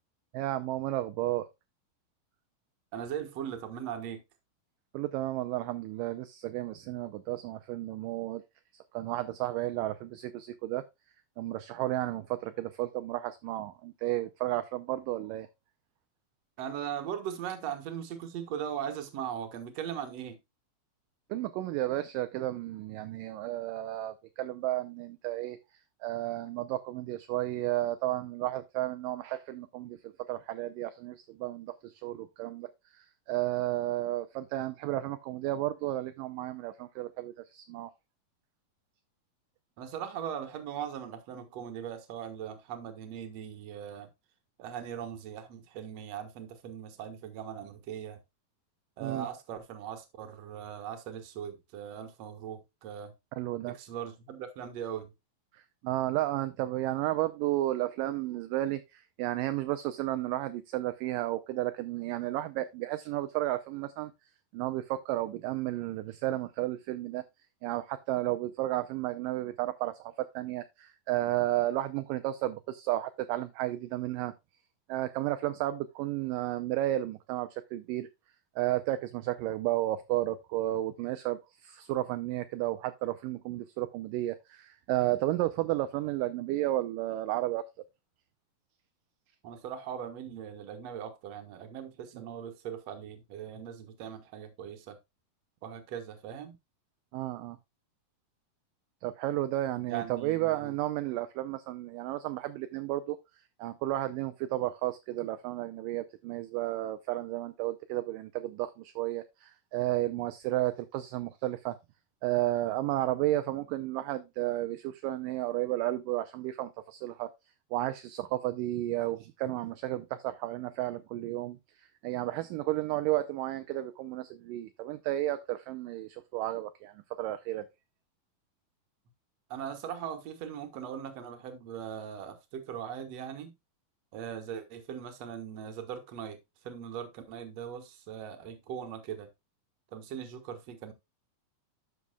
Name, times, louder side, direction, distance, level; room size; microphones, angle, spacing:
voice 1, 0.3-1.5 4.9-8.4 8.7-10.8 11.4-15.5 21.3-25.6 26.0-37.9 49.0-49.3 53.4-53.8 55.5-64.1 64.5-67.2 67.6-74.3 74.9-78.1 78.6-87.6 92.2-92.3 97.1-97.6 99.0-103.2 103.6-111.8 112.2-117.3 117.7-127.7, right 15 dB, 80° right, 2.0 m, -32 dB
voice 2, 2.9-4.2 16.6-20.4 39.8-44.1 44.6-48.2 49.0-53.1 53.7-55.1 89.4-95.0 95.6-96.5 99.9-100.8 129.5-133.5 134.1-136.4 136.6-139.3 139.9-140.9, right 9 dB, 55° right, 2.1 m, -39 dB
12.0 x 6.2 x 2.2 m
omnidirectional pair, 4.3 m